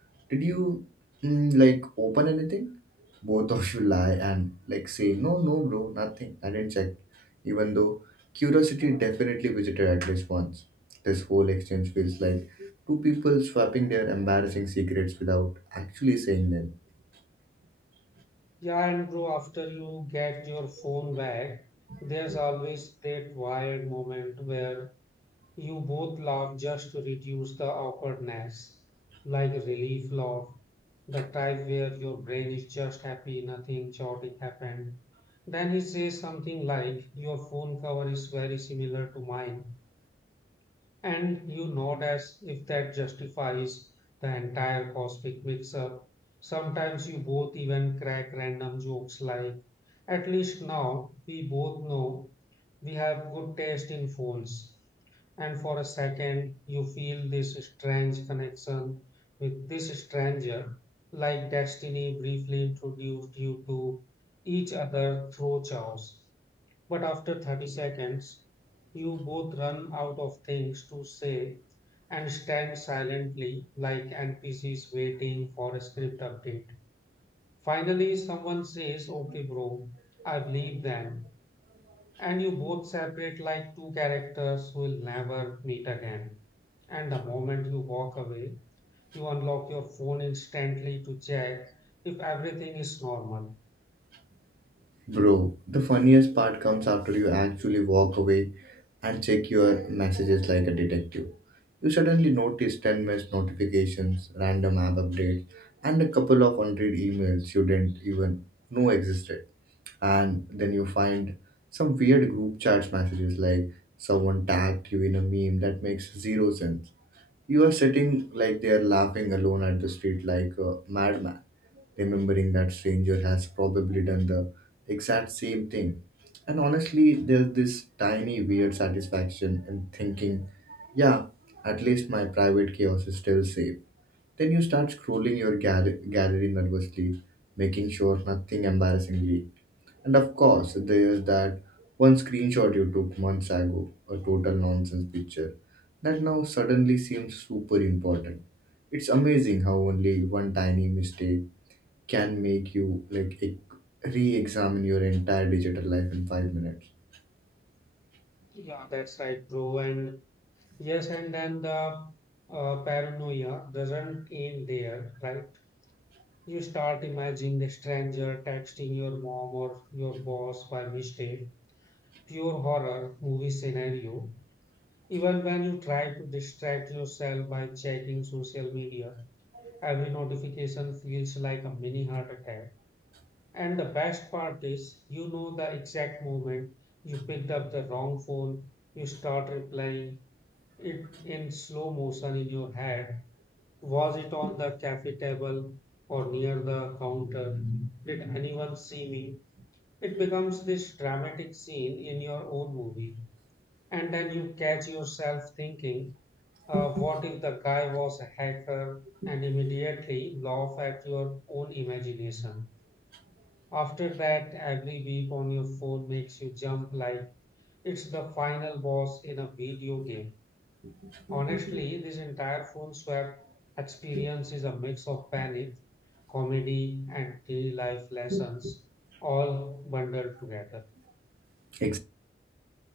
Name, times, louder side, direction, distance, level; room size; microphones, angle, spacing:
voice 1, 0.3-0.8 1.2-2.7 3.2-6.9 7.4-8.0 8.3-10.5 11.0-16.7 95.1-98.7 99.0-101.3 101.8-108.4 108.7-109.4 110.0-111.3 111.7-113.7 114.0-116.8 117.5-121.4 122.0-124.5 124.9-125.9 126.5-130.5 130.9-131.3 131.6-133.8 134.4-137.2 137.6-139.4 140.0-141.6 142.0-145.5 146.0-148.4 148.9-151.4 152.1-153.5 154.0-156.8 179.5-179.8 200.1-200.2 206.7-206.9 221.3-221.6 224.1-224.3 228.3-228.4 231.8-232.0, right 1 dB, 55° right, 0.6 m, -25 dB
voice 2, 18.6-21.6 22.0-24.9 25.6-28.7 29.2-30.6 31.1-35.0 35.5-39.8 41.0-43.9 44.2-46.1 46.4-49.6 50.1-52.3 52.8-54.7 55.4-59.0 59.4-60.8 61.1-64.0 64.4-66.2 66.9-68.4 68.9-71.6 72.1-76.6 77.6-80.0 80.2-81.3 82.2-86.4 86.9-88.6 89.1-91.7 92.0-93.6 158.5-160.2 160.8-162.1 162.5-165.5 166.5-171.5 172.3-174.4 175.1-179.3 179.8-182.7 183.5-186.7 187.0-188.7 189.0-190.2 190.8-193.2 193.8-195.8 196.1-199.4 200.0-203.3 203.9-206.2 206.7-212.7 213.7-217.3 217.8-220.3 221.3-223.4 223.8-225.8 226.3-228.8 229.2-230.8, left 2 dB, 20° left, 0.4 m, -33 dB
4.5 x 2.5 x 4.0 m
head